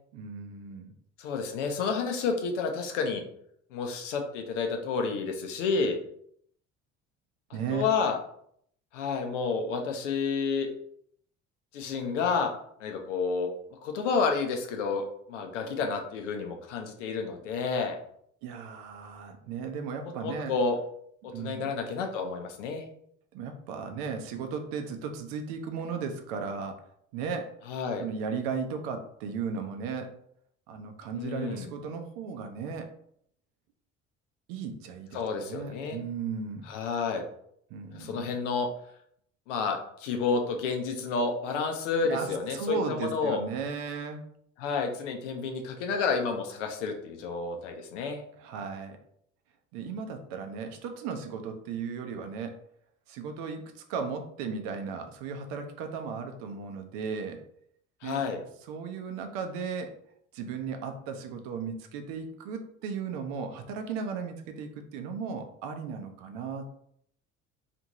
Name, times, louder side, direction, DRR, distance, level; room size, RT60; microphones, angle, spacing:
voice 1, 0.1-0.9 7.5-7.9 18.4-20.6 21.3-21.7 23.3-26.8 27.1-27.5 28.0-30.1 30.7-32.9 34.5-36.7 37.7-38.3 42.0-44.2 48.4-49.0 49.7-52.6 53.1-57.4 58.0-58.2 58.6-60.0 60.3-66.7, right 5 dB, 70° right, 6 dB, 0.6 m, -36 dB
voice 2, 1.2-3.2 3.7-6.0 7.7-8.2 8.9-10.7 11.7-12.5 12.8-13.5 13.8-18.0 20.2-20.8 21.2-22.9 27.7-28.1 31.1-31.7 35.1-36.0 36.7-37.2 37.9-38.7 39.5-43.4 44.6-48.2 58.0-58.4, left 4 dB, 85° left, 4 dB, 0.6 m, -30 dB
2.6 x 2.5 x 2.9 m, 0.68 s
hypercardioid pair, 60°, 35 cm